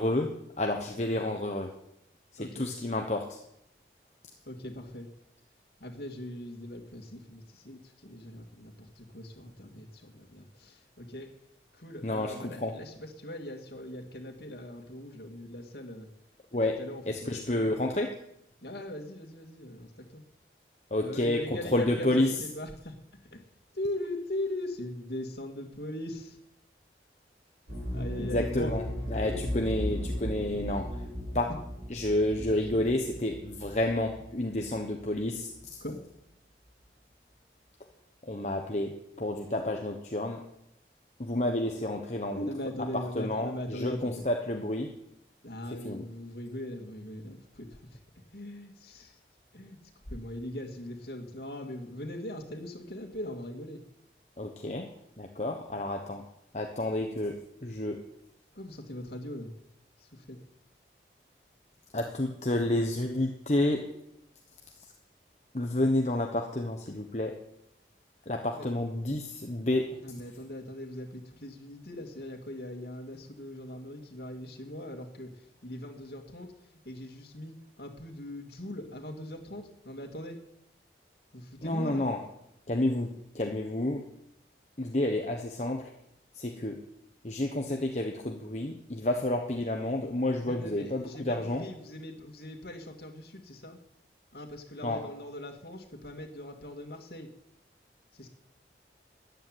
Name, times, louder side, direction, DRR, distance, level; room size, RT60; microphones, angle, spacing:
voice 1, 0.0-1.7 2.3-3.4 12.0-12.8 16.5-18.2 20.9-22.4 28.2-31.1 31.3-31.6 31.9-35.8 38.2-40.4 41.2-42.5 42.8-44.9 45.7-46.1 54.4-56.2 56.5-58.0 61.9-63.9 65.5-67.4 68.3-70.0 81.6-82.2 82.7-84.1 84.8-85.9 86.3-86.8 87.2-91.6 94.8-95.1, left 1 dB, 40° left, 3 dB, 1.2 m, -30 dB
voice 2, 4.5-5.1 5.8-11.3 11.8-16.1 16.8-17.8 18.6-20.2 21.0-22.1 22.4-22.9 23.3-23.4 23.7-26.4 27.9-28.7 29.3-29.4 32.4-32.8 35.8-36.0 42.4-44.2 45.4-47.8 48.3-49.1 49.5-49.8 50.1-53.8 58.6-59.5 60.3-60.4 68.6-68.7 70.0-75.3 75.6-76.5 76.8-80.4 81.3-82.1 90.4-93.8 94.3-97.3 98.2-98.3, left 1 dB, 65° left, 4 dB, 2.5 m, -40 dB
sound 1, 27.7-35.5 35.7-35.9, equal, 65° right, 5.9 m, -36 dB
14.0 x 9.3 x 9.3 m, 0.81 s
head